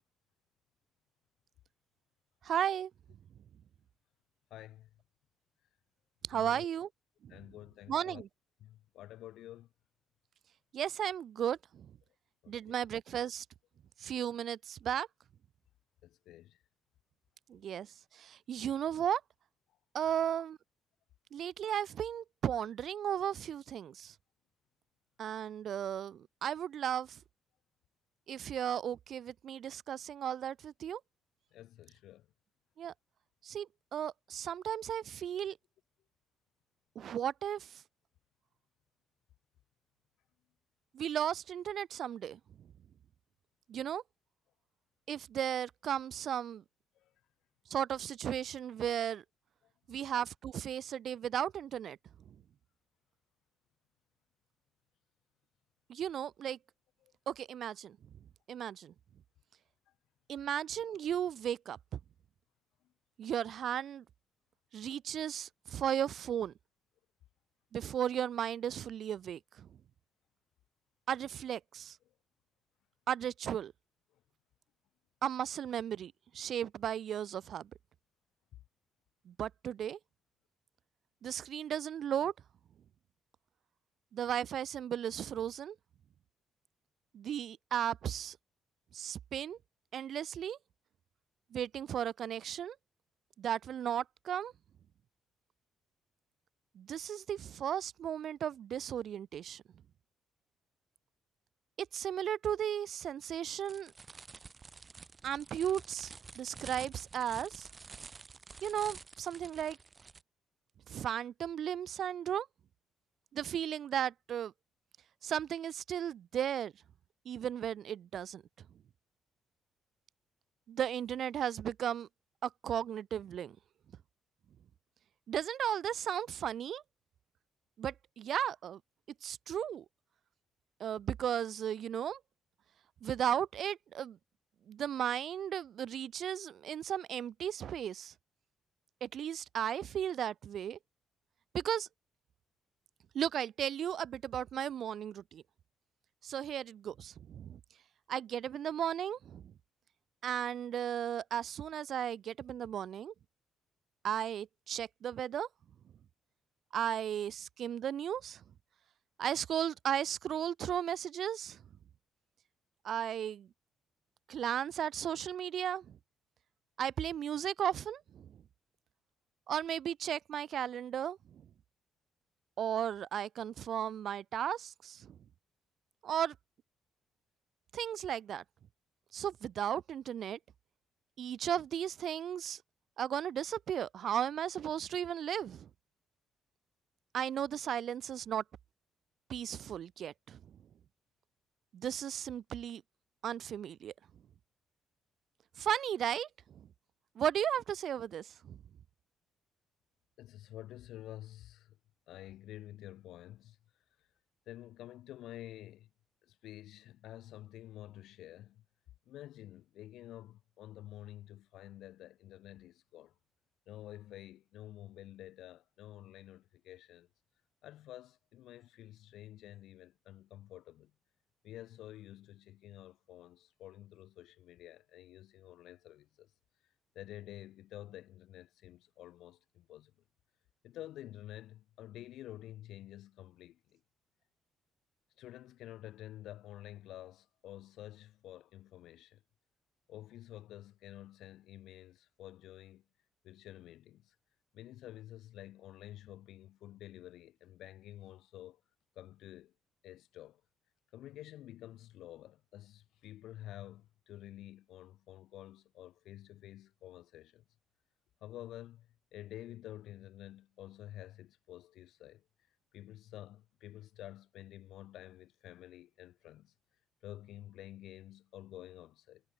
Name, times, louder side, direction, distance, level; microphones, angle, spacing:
voice 1, 2.4-2.9 6.3-6.9 7.2-7.4 7.9-8.3 10.7-11.9 12.5-13.4 14.0-15.1 17.5-19.2 19.9-20.6 21.3-24.1 25.2-27.2 28.3-31.0 32.8-32.9 33.4-35.6 37.0-37.8 40.9-42.4 43.7-44.0 45.1-46.6 47.7-49.2 49.9-52.0 55.9-56.6 57.3-58.0 58.5-58.9 60.3-61.8 63.2-64.0 64.7-66.5 67.7-69.7 71.1-72.0 73.1-73.7 75.2-77.7 79.3-80.0 81.2-82.3 84.1-85.8 87.1-88.4 88.9-89.6 89.9-90.6 91.5-92.8 93.4-94.5 96.7-99.6 101.8-103.9 105.2-107.7 108.6-109.8 110.9-112.5 113.3-114.5 115.2-116.7 117.3-118.4 120.7-122.1 122.4-123.6 125.3-126.8 127.8-128.8 129.2-129.8 130.8-132.2 133.0-134.2 134.7-138.1 139.0-140.8 141.5-141.9 143.1-145.4 146.2-147.6 148.1-149.5 150.2-153.1 154.0-155.5 156.7-158.4 159.2-161.6 162.8-163.5 164.3-166.0 166.8-168.4 169.5-171.4 172.6-175.2 176.0-176.3 177.7-178.4 179.1-180.4 181.2-182.6 183.0-185.7 187.1-188.4 189.3-190.4 191.7-192.8 193.2-193.9 195.6-196.3 196.5-196.7 197.2-198.6, right 9 dB, 65° right, 0.7 m, -35 dB
voice 2, 4.5-4.9 6.3-6.7 7.3-8.2 8.6-9.7 12.4-12.8 16.0-16.6 31.5-32.3 47.0-47.1 57.0-57.1 74.1-74.2 200.2-201.8 202.1-203.6 204.5-205.9 206.2-208.6 209.1-213.1 213.7-217.1 217.6-220.9 221.4-226.3 226.9-229.9 230.6-233.8 235.2-239.2 239.9-242.8 243.2-244.1 244.5-248.6 249.0-249.5 249.8-250.4 250.9-257.4 258.2-262.2 262.7-266.5 267.0-269.2, left 13 dB, 85° left, 6.3 m, -50 dB
Queneau plastique, 103.6-110.2, right 4 dB, 35° right, 2.3 m, -50 dB
cardioid pair, 90°, 0 cm